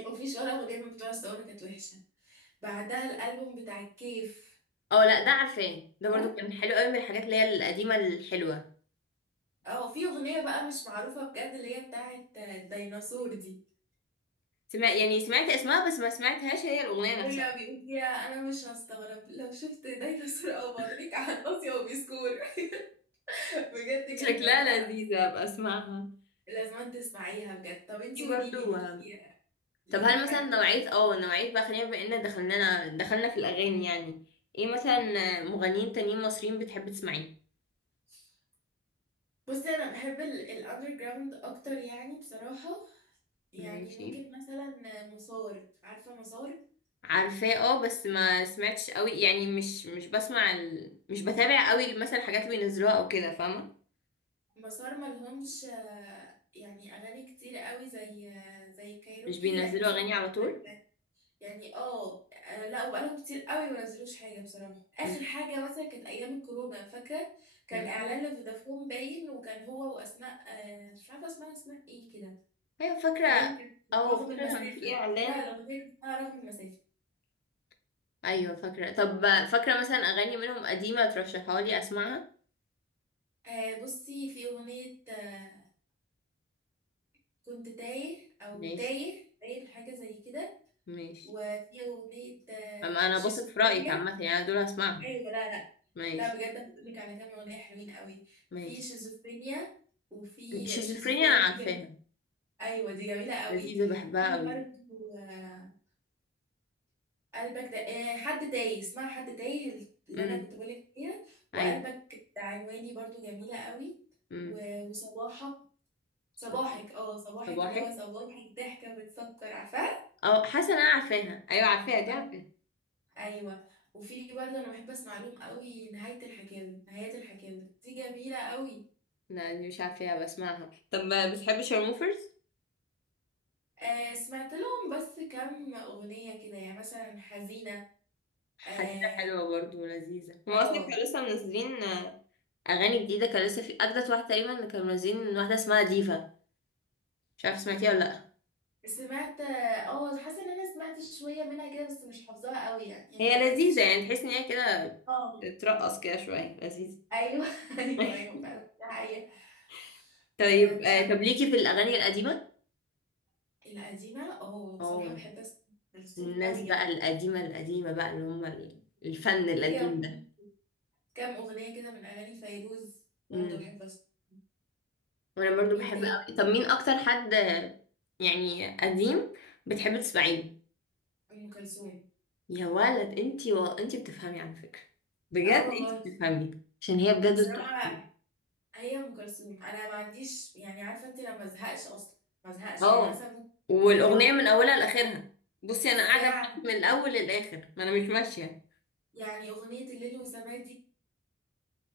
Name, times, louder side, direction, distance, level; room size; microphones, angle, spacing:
voice 1, 0.0-2.0 2.3-4.5 6.1-6.3 9.6-13.6 17.2-22.9 23.3-24.9 26.5-29.3 29.9-30.4 30.9-31.0 38.1-38.2 39.5-43.0 43.5-46.6 54.6-59.9 60.4-60.8 61.4-72.3 73.3-74.9 75.2-76.7 83.4-85.6 87.5-90.5 91.2-94.0 95.0-95.7 96.1-99.7 100.1-101.8 102.6-103.7 104.2-105.7 107.3-112.0 112.3-113.9 114.4-115.5 116.4-120.0 122.1-122.2 123.2-123.6 123.9-128.8 133.8-137.8 138.6-139.4 140.5-140.9 148.8-153.8 155.1-155.5 157.1-160.2 160.5-161.0 163.6-165.5 165.9-166.8 169.5-170.5 171.1-172.9 173.3-173.9 175.7-176.1 181.3-182.0 185.4-186.0 187.4-188.0 188.7-192.0 192.4-193.4 193.8-194.2 196.1-196.5 196.8-197.0 199.1-200.7, right 1 dB, 15° right, 1.4 m, -39 dB
voice 2, 4.9-8.7 14.7-17.3 24.2-26.1 28.2-29.0 29.9-34.2 34.6-37.3 43.6-44.2 47.0-53.7 59.3-60.6 65.0-65.1 67.7-68.1 72.8-73.5 73.9-75.4 78.2-82.3 88.6-88.8 90.9-91.3 92.8-95.1 96.0-96.2 98.5-98.8 100.5-101.9 103.5-104.6 110.2-110.4 111.5-111.8 114.3-114.5 117.5-117.9 120.2-122.4 129.3-132.2 138.6-142.1 142.7-146.2 147.4-148.2 153.2-154.9 155.6-156.9 158.0-158.5 159.7-159.9 160.4-162.4 164.8-165.2 166.2-168.7 169.0-170.1 173.3-173.7 175.4-177.7 178.2-180.5 182.5-184.8 185.3-185.9 186.2-187.7 192.8-193.2 193.7-195.2 195.6-196.3 196.6-198.6, left 4 dB, 60° left, 0.3 m, -28 dB
3.7 x 2.9 x 3.1 m
head